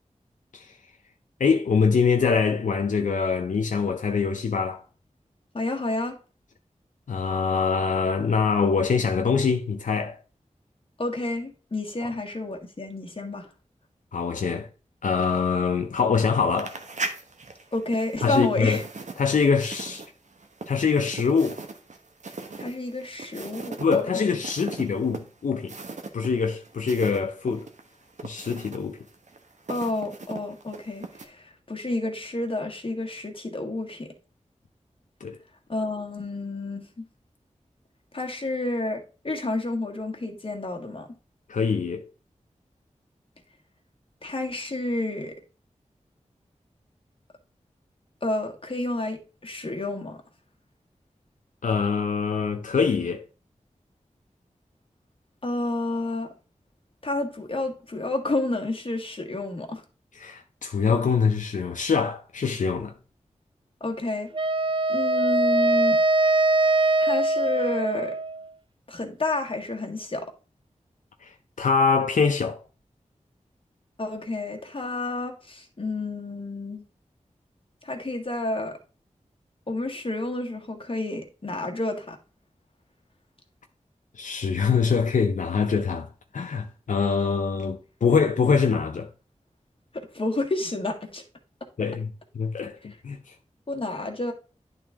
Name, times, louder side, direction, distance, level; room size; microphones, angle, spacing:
voice 1, 1.4-4.8 7.1-10.2 12.0-12.1 14.1-14.7 15.0-16.8 18.2-18.8 19.2-20.0 20.7-21.6 23.8-25.7 26.1-27.7 28.2-29.0 35.2-35.4 41.5-42.1 51.6-53.2 60.1-62.9 71.2-72.6 84.2-86.1 86.3-89.1 91.8-93.3, left 5 dB, 90° left, 0.6 m, -24 dB
voice 2, 5.5-6.2 11.0-13.5 17.7-18.8 22.6-24.3 29.7-34.1 35.7-37.0 38.1-41.1 44.2-45.4 48.2-50.2 55.4-56.3 57.0-59.8 63.8-64.3 64.9-66.0 67.0-68.1 68.9-70.3 74.0-76.8 77.8-78.8 79.7-82.2 89.9-91.2 93.7-94.3, left 2 dB, 45° left, 1.5 m, -30 dB
sound 1, 16.5-27.2 27.5-31.2, right 3 dB, 70° right, 1.0 m, -39 dB
Wind instrument woodwind instrument, 64.3-68.5, right 2 dB, 40° right, 0.5 m, -22 dB
10.5 x 3.7 x 3.5 m
wide cardioid pair, 80°, 13 cm